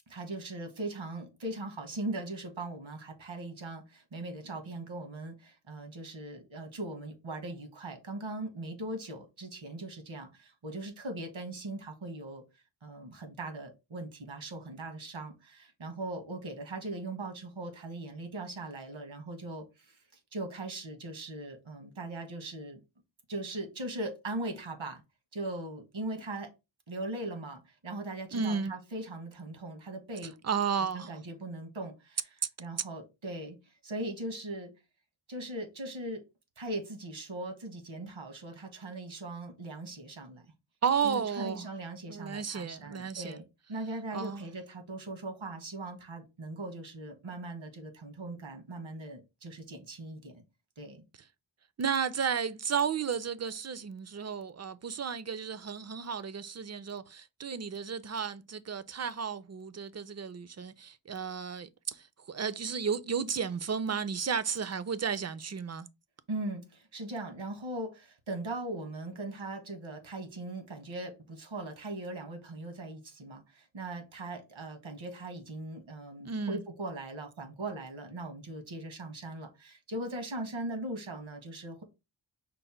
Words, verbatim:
他就是非常非常好心的，就是帮我们还拍了一张美美的照片，跟我们呃就是呃祝我们玩的愉快。刚刚没多久之前就是这样，我就是特别担心他会有嗯、呃、很大的问题吧，受很大的伤。然后我给了他这个拥抱之后，他的眼泪掉下来了，然后就就开始就是嗯大家就是就是就是安慰他吧，就因为他流泪了嘛，然后大家知道他嗯，非常的疼痛，他的背好像哦，感觉不能动，然后对，所以就是就是就是他也自己说自己检讨说他穿了一双凉鞋上来，就是穿了一哦，双凉鞋上来爬了解山，了解，对，那大家就哦，陪着他多说说话，希望他能够就是慢慢的这个疼痛感慢慢的就是减轻一点，对。那在遭遇了这个事情之后，呃，不算一个就是很很好的一个事件之后，对你的这趟这个太浩湖这个这个旅程，呃，呃，就是有有减分吗？你下次还会再想去吗？嗯，是这样。然后等到我们跟他这个他已经感觉不错了，他也有两位朋友在一起嘛，那他呃，感觉他已经，嗯呃恢复嗯，过来了，缓过来了，那我们就接着上山了。结果在上山的路上呢，就是会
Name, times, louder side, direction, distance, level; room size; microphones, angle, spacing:
voice 1, 0.1-12.4 12.8-20.0 20.3-22.8 23.3-25.0 25.3-26.5 26.9-30.3 30.9-32.3 32.6-33.6 33.8-34.7 35.3-36.2 36.6-40.4 41.0-50.4 50.8-51.0 66.3-81.8, right 2 dB, 85° right, 1.3 m, -40 dB
voice 2, 28.3-28.7 30.4-31.1 40.8-41.7 42.1-43.4 44.1-44.5 51.8-65.9 76.2-76.6, right 6 dB, 35° right, 0.4 m, -33 dB
5.3 x 2.1 x 4.3 m
wide cardioid pair, 80°, 46 cm